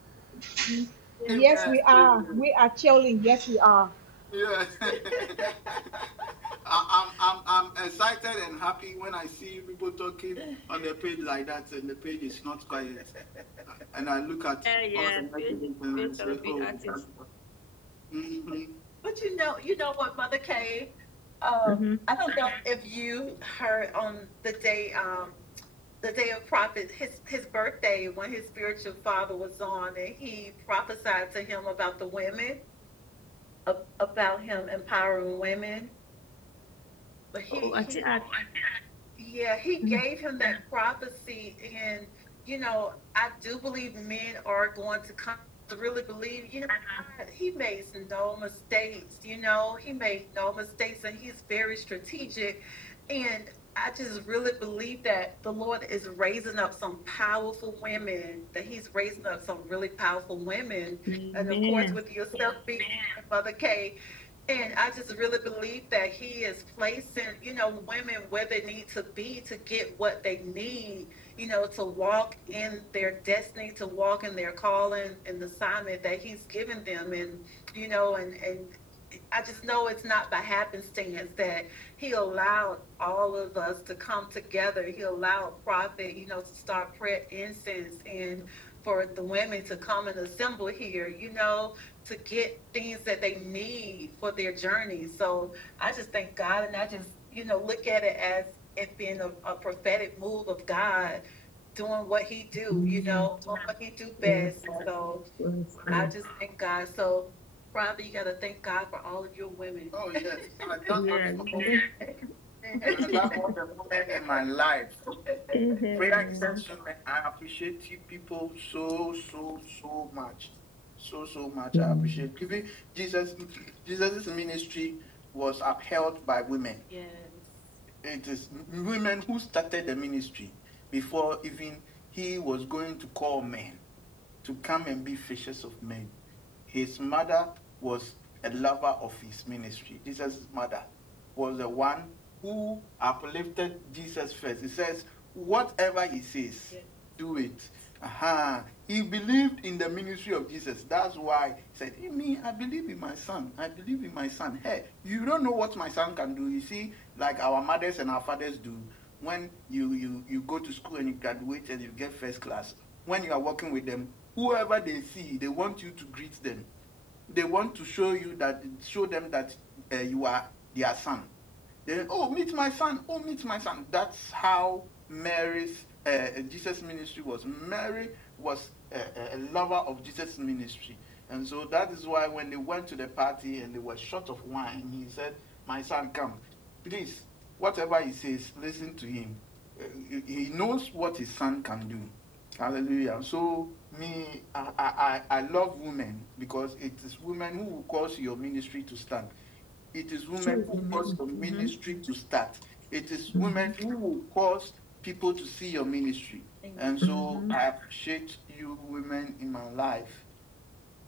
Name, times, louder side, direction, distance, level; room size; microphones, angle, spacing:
voice 1, 0.3-0.9 1.3-3.9, right 6 dB, 50° right, 0.5 m, -20 dB
voice 2, 1.2-2.4 4.3-14.6 14.9-17.2 18.1-18.7 19.0-20.9 21.4-21.8 22.1-25.3 26.0-32.6 33.7-35.9 37.3-38.8 39.2-42.1 42.4-45.4 45.7-78.8 79.3-98.4 98.8-101.4 101.7-105.2 105.7-107.3 107.7-111.2 111.5-112.1 112.6-115.6 115.9-120.5 121.0-124.9 125.3-127.3 128.0-130.5 130.9-131.8 132.1-133.8 134.4-136.1 136.7-137.5 137.8-138.1 138.4-140.8 141.4-142.1 142.4-146.8 147.2-158.9 159.2-162.7 163.1-164.1 164.4-166.6 167.3-169.5 169.9-170.4 170.7-171.3 171.9-174.8 175.1-181.0 181.3-185.3 185.7-186.4 186.8-187.2 187.6-189.4 189.8-192.1 192.5-193.6 193.9-199.3 199.9-204.7 205.0-210.2, equal, 5° left, 1.6 m, -32 dB
voice 3, 14.6-15.5 16.0-16.9 21.7-22.0 37.5-38.2 39.8-40.0 61.1-62.0 102.7-103.3 104.2-104.5 105.4-106.1 110.9-111.8 115.5-116.6 121.7-122.3 200.5-201.7 203.3-203.7 207.0-207.5, left 3 dB, 60° left, 0.8 m, -29 dB
14.5 x 11.0 x 2.5 m
head